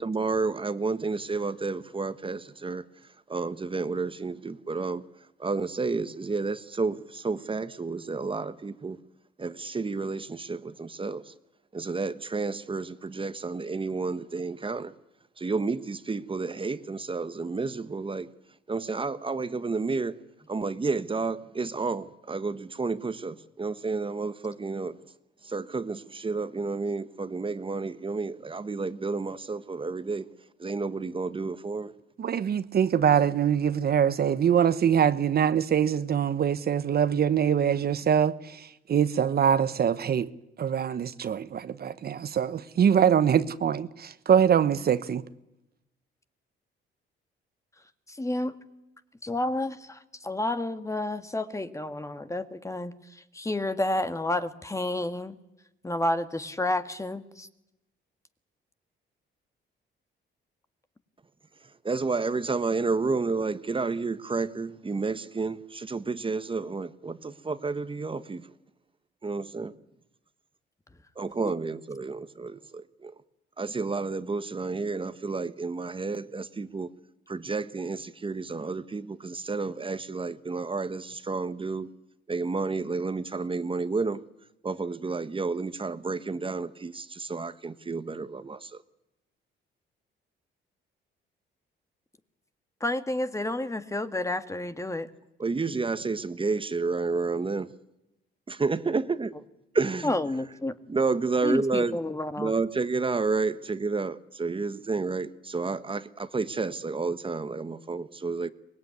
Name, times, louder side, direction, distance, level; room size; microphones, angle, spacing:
voice 1, 0.0-9.0 9.4-11.3 11.7-14.9 15.4-18.3 18.7-20.2 20.5-25.0 25.4-30.3 30.6-31.9 61.6-68.5 69.2-69.7 71.1-73.1 73.6-76.9 77.3-81.9 82.3-84.2 84.6-88.8 95.4-97.7 98.5-99.3 99.7-100.2 100.9-102.0 102.4-108.5, right 4 dB, 25° right, 1.3 m, -31 dB
voice 2, 32.2-40.3 40.6-45.2, right 8 dB, 50° right, 1.1 m, -24 dB
voice 3, 48.1-48.5 49.2-55.4 55.8-57.5 71.4-71.5 92.8-95.1 100.0-100.7 101.4-102.5, left 1 dB, 15° left, 1.7 m, -30 dB
24.5 x 20.0 x 9.6 m
cardioid pair, 90°, 20 cm